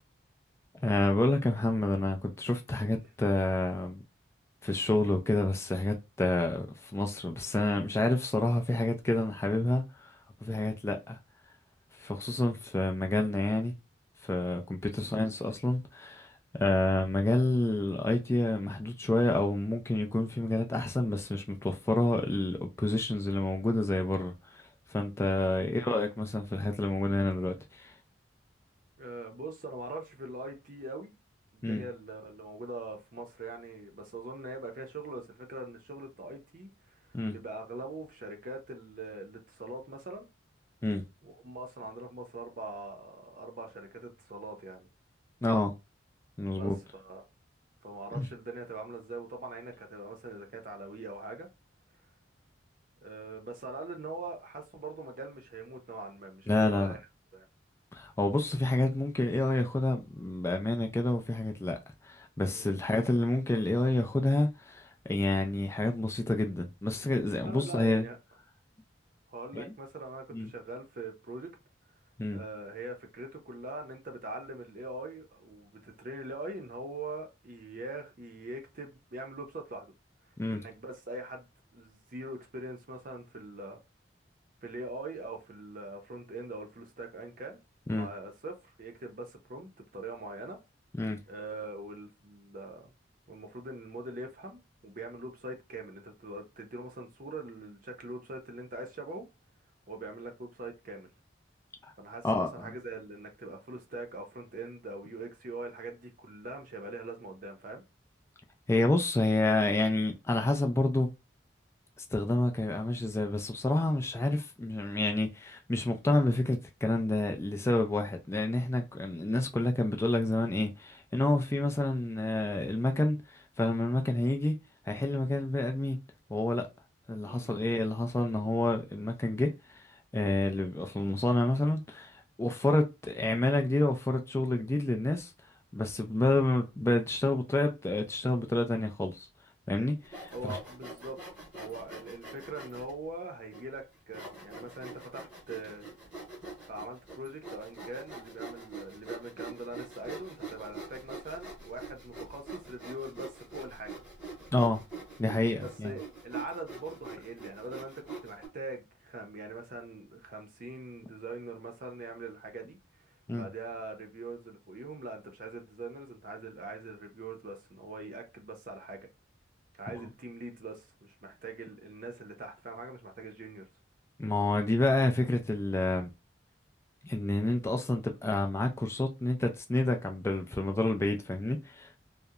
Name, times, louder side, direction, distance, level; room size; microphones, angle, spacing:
voice 1, 0.8-4.0 4.6-10.1 10.4-11.2 11.9-13.7 14.2-27.9 31.6-31.8 37.1-37.4 40.8-41.0 45.4-45.7 46.4-46.8 48.1-48.3 56.5-57.0 57.9-61.8 62.0-68.1 69.5-69.7 70.3-70.5 72.2-72.4 80.4-80.6 87.9-88.1 91.0-91.2 102.2-102.7 108.7-111.1 112.1-124.6 124.9-126.0 126.3-126.7 127.1-129.8 130.1-135.3 135.7-139.3 139.7-140.6 154.5-154.8 155.2-155.9 163.3-163.5 174.2-176.1 177.0-181.9, left 2 dB, 15° left, 0.3 m, -29 dB
voice 2, 29.0-31.1 31.5-36.7 37.0-40.3 41.2-44.9 46.5-47.2 47.8-51.5 53.0-57.0 57.3-57.5 62.5-62.8 67.4-68.2 69.3-71.6 72.3-79.9 80.5-81.5 81.7-83.8 84.6-87.6 87.9-90.6 91.3-92.9 93.3-99.3 99.9-101.1 102.0-107.8 127.2-127.5 140.3-141.2 141.5-145.9 146.7-154.0 155.5-169.1 169.7-173.6, right 2 dB, 50° right, 0.6 m, -42 dB
Sawing, 140.0-142.9 143.5-143.6 144.1-158.5, right 3 dB, 10° right, 0.9 m, -45 dB
2.8 x 2.1 x 2.3 m
head